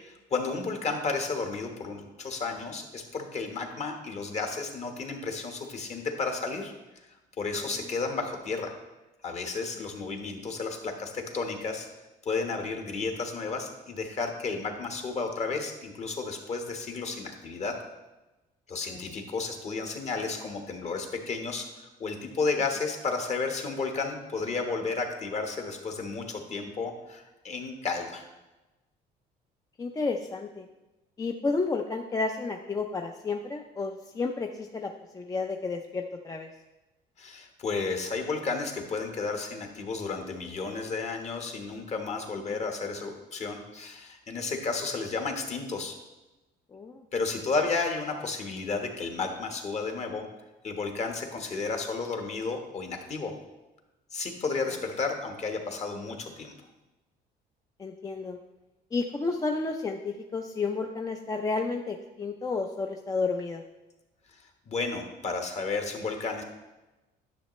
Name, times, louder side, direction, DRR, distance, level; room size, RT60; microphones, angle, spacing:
voice 1, 0.0-6.7 7.4-8.7 9.2-11.9 12.2-17.7 18.7-28.2 37.2-46.0 47.1-50.3 50.6-53.3 54.1-56.5 64.7-66.4, left 4 dB, 40° left, 4 dB, 1.2 m, -32 dB
voice 2, 29.8-30.7 31.2-36.5 42.5-42.6 46.7-47.0 57.8-58.4 58.9-63.6, left 3 dB, 20° left, 3 dB, 0.4 m, -31 dB
10.0 x 6.5 x 3.1 m, 1.1 s
cardioid pair, 110°, 17 cm